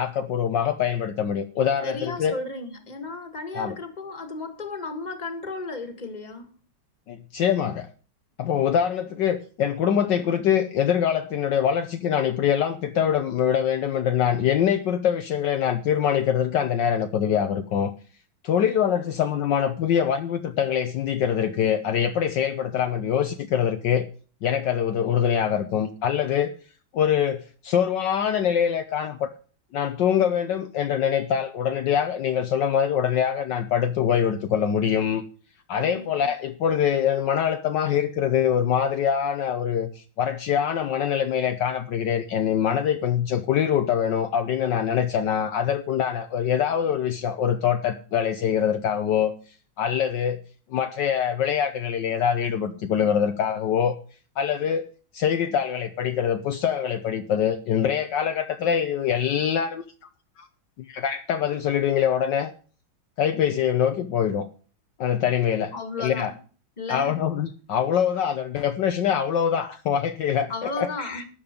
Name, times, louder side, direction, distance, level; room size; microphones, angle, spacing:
voice 1, 0.0-2.3 3.5-3.7 7.1-7.9 8.4-17.9 18.4-24.0 24.4-26.5 26.9-29.3 29.7-35.2 35.7-49.3 49.8-50.4 50.7-53.9 54.4-54.8 55.1-59.8 60.4-60.5 60.9-62.5 63.2-64.5 65.0-65.7 66.0-66.3 66.9-71.2, left 8 dB, 70° left, 1.4 m, -24 dB
voice 2, 1.8-6.5 35.8-36.2 65.7-66.4 66.8-67.2 70.5-71.2, left 3 dB, 20° left, 1.8 m, -34 dB
12.5 x 9.0 x 5.2 m
omnidirectional pair, 2.2 m